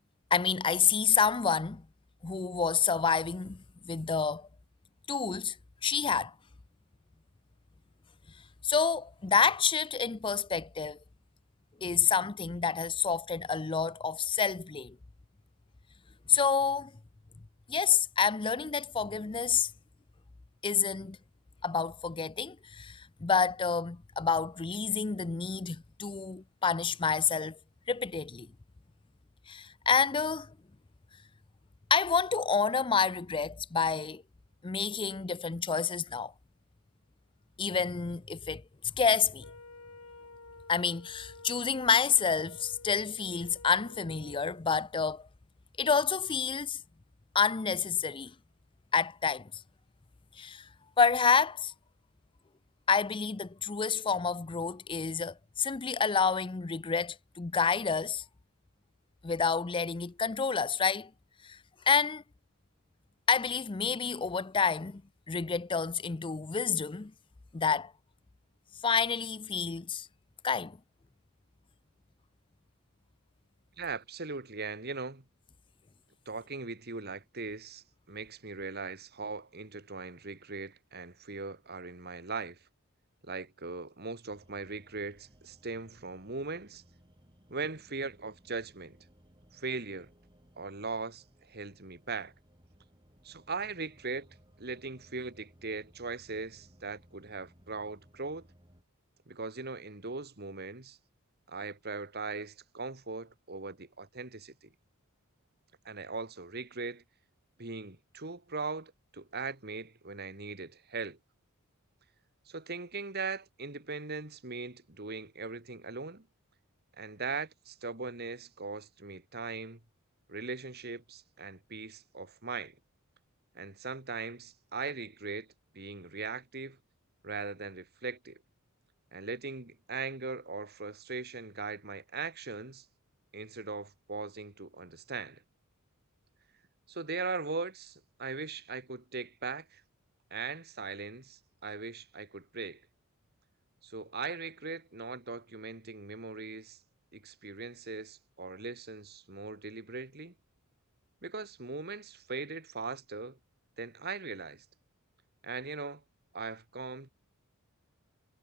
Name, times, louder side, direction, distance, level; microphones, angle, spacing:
voice 1, 0.3-1.9 2.2-4.5 5.1-5.6 5.8-6.3 8.6-11.0 11.8-15.0 16.3-16.9 17.7-19.7 20.6-21.2 21.6-27.6 27.9-28.5 29.5-30.5 31.9-34.2 34.6-36.3 37.6-38.6 39.0-39.5 40.7-45.2 45.8-46.8 47.3-48.3 48.9-49.5 50.4-50.7 51.0-51.7 52.9-58.2 59.2-61.1 61.4-61.6 61.9-62.2 63.3-65.0 65.3-67.1 67.5-67.9 68.8-70.1 70.4-70.8, left 6 dB, 25° left, 0.5 m, -28 dB
Wind instrument woodwind instrument, 39.4-44.6, left 3 dB, 90° left, 3.6 m, -51 dB
voice 2, 73.8-75.2 76.3-82.6 83.2-86.8 87.5-89.0 89.5-90.1 90.6-92.3 93.2-94.3 94.6-98.5 99.3-101.0 101.5-104.5 105.8-107.0 107.6-111.2 112.5-116.3 117.0-119.8 120.3-122.8 123.5-125.5 125.7-126.8 127.2-128.4 129.1-132.8 133.3-135.4 136.9-139.8 140.3-142.8 143.8-146.8 147.1-150.3 151.2-153.4 153.8-154.6 155.4-156.0 156.3-157.1, right 4 dB, 50° right, 2.7 m, -39 dB
sound 1, 84.3-98.8, equal, 20° right, 7.9 m, -62 dB
head